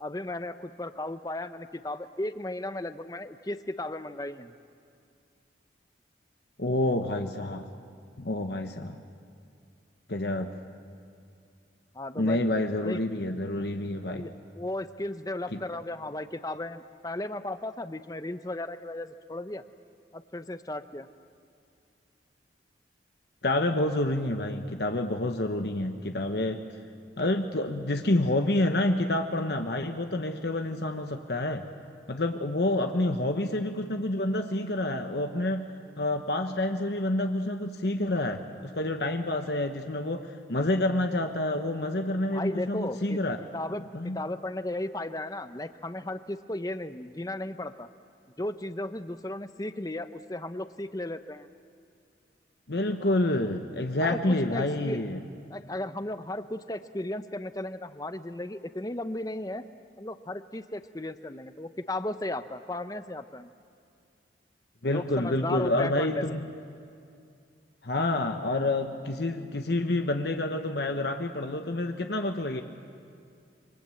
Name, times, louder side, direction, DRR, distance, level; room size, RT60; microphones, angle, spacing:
voice 1, 0.0-4.5 11.9-12.4 12.8-13.0 14.1-19.6 20.1-21.1 42.3-43.2 43.5-47.9 48.4-51.5 54.0-55.0 55.5-59.6 60.0-63.5 64.9-66.2, left 1 dB, 20° left, 10 dB, 0.7 m, -35 dB
voice 2, 6.6-7.7 8.2-9.0 10.1-10.5 12.2-14.3 15.5-15.6 23.4-26.6 27.2-31.7 32.1-35.7 36.0-43.4 43.9-44.2 52.7-55.2 64.8-66.5 67.8-72.6, left 1 dB, 60° left, 5 dB, 1.1 m, -28 dB
26.0 x 24.5 x 7.8 m, 2.4 s
head